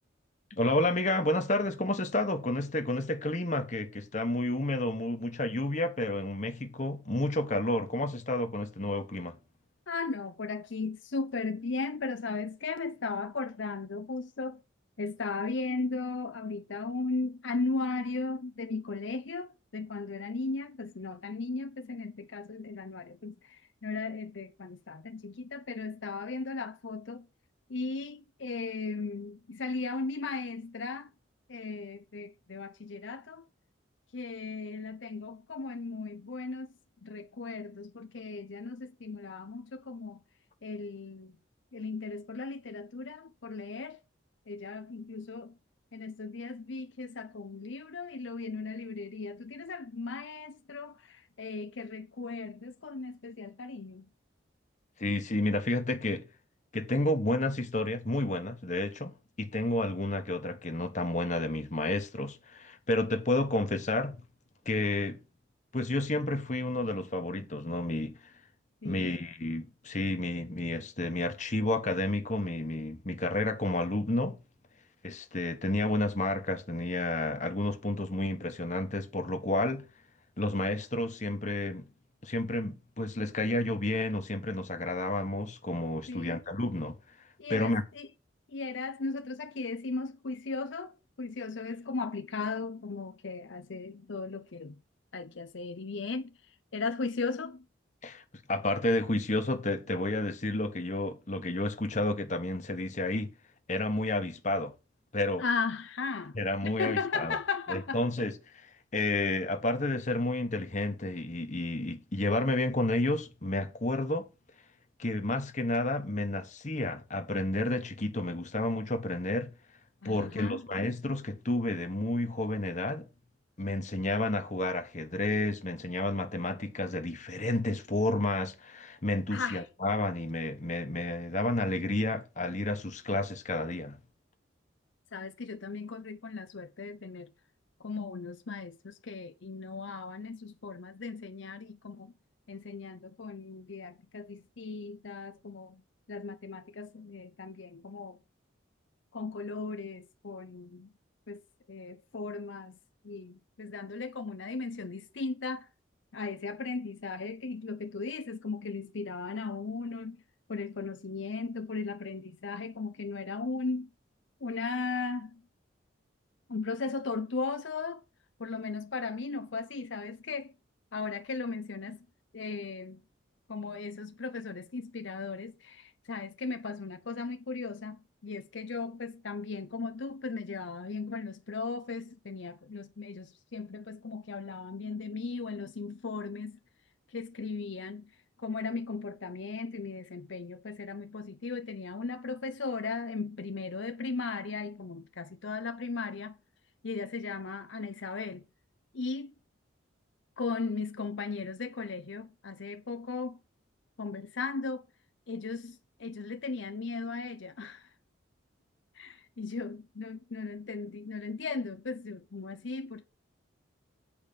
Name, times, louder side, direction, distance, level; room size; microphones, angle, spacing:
voice 1, 0.5-9.4 55.0-56.3 56.7-64.2 64.7-65.2 65.7-68.3 68.8-74.4 75.0-79.9 80.4-81.9 82.2-86.9 87.5-87.8 98.0-98.2 98.5-103.3 103.7-104.7 105.1-105.4 106.4-107.3 107.7-114.3 115.0-119.5 120.0-123.1 123.6-134.0, left 2 dB, 35° left, 1.1 m, -31 dB
voice 2, 9.9-14.6 15.0-27.3 27.7-31.1 31.5-33.4 34.1-36.7 37.0-40.2 40.6-41.3 41.7-44.0 44.5-45.5 45.9-54.1 68.8-69.2 86.1-86.4 87.4-88.1 88.5-94.8 95.1-96.3 96.7-97.6 105.4-108.0 120.0-120.6 129.3-129.6 135.1-137.3 137.8-142.1 142.5-145.8 146.1-148.2 149.1-150.9 151.3-151.4 151.7-152.8 153.0-155.7 156.1-160.2 160.5-163.9 164.4-165.4 166.5-168.0 168.4-170.5 170.9-172.0 172.3-173.0 173.5-186.6 187.1-188.1 188.4-196.4 196.8-198.5 198.9-199.3 200.4-203.4 204.0-204.9 205.3-207.9 208.9-213.1, left 4 dB, 70° left, 0.6 m, -37 dB
8.7 x 4.8 x 7.2 m
head